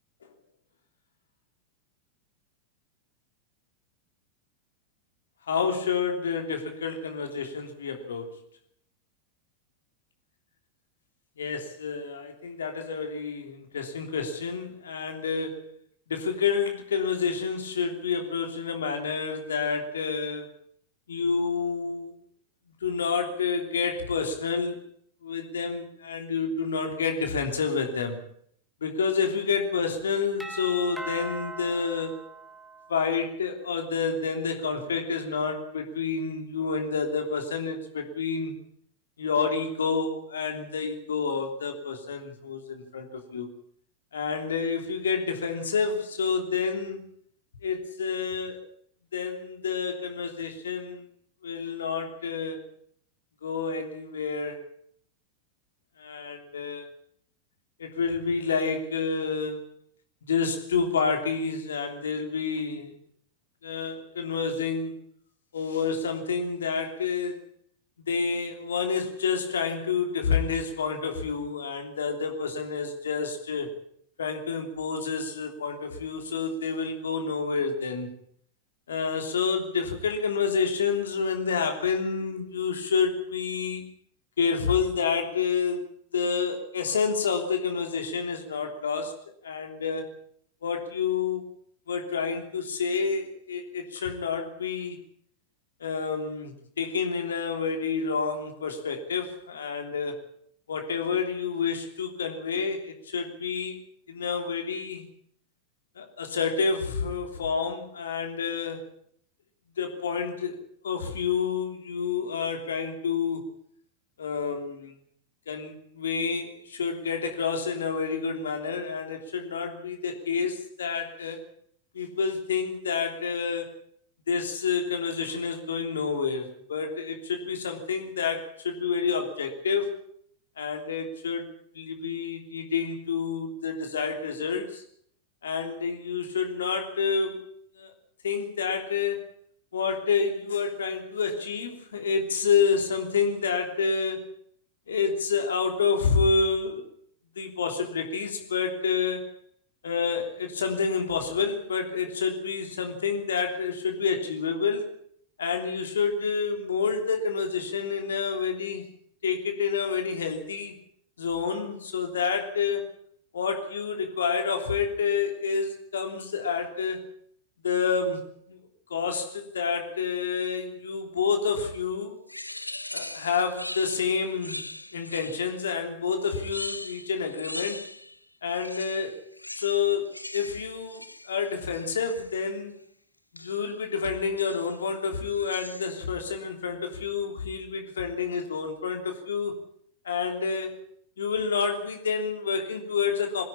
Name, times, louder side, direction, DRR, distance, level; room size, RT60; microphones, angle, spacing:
voice 1, 5.5-8.4 11.4-15.7 16.1-20.5 21.1-22.1 22.8-24.9 25.2-28.2 28.8-32.2 32.9-38.6 39.2-43.5 44.1-47.0 47.6-48.6 49.1-51.1 51.4-52.6 53.4-54.7 56.0-56.9 57.8-59.6 60.3-62.9 63.6-65.0 65.5-67.4 68.1-73.7 74.2-78.1 78.9-83.8 84.4-85.8 86.1-89.2 89.4-90.1 90.6-91.5 91.9-95.0 95.8-100.2 100.7-103.8 104.1-105.0 106.0-108.9 109.8-113.5 114.2-114.9 115.5-121.4 121.9-123.7 124.3-130.0 130.6-131.5 131.7-134.8 135.4-137.4 137.8-137.9 138.2-139.3 139.7-144.3 144.9-146.8 147.4-149.4 149.8-154.8 155.4-158.8 159.2-160.7 161.2-162.9 163.3-167.0 167.6-168.6 168.9-172.2 172.9-177.8 178.4-179.2 179.5-182.7 183.3-189.6 190.0-190.7 191.2-193.4, left 5 dB, 65° left, 5 dB, 3.1 m, -29 dB
Doorbell, 30.4-33.2, right 3 dB, ahead, 2.7 m, -40 dB
sound 1, 172.3-175.6 176.2-178.2 178.5-182.3 183.4-183.7 184.4-184.8 185.3-186.1, left 2 dB, 85° left, 0.9 m, -40 dB
22.0 x 16.0 x 8.7 m, 0.64 s
figure-of-eight pair, 90°, 0 cm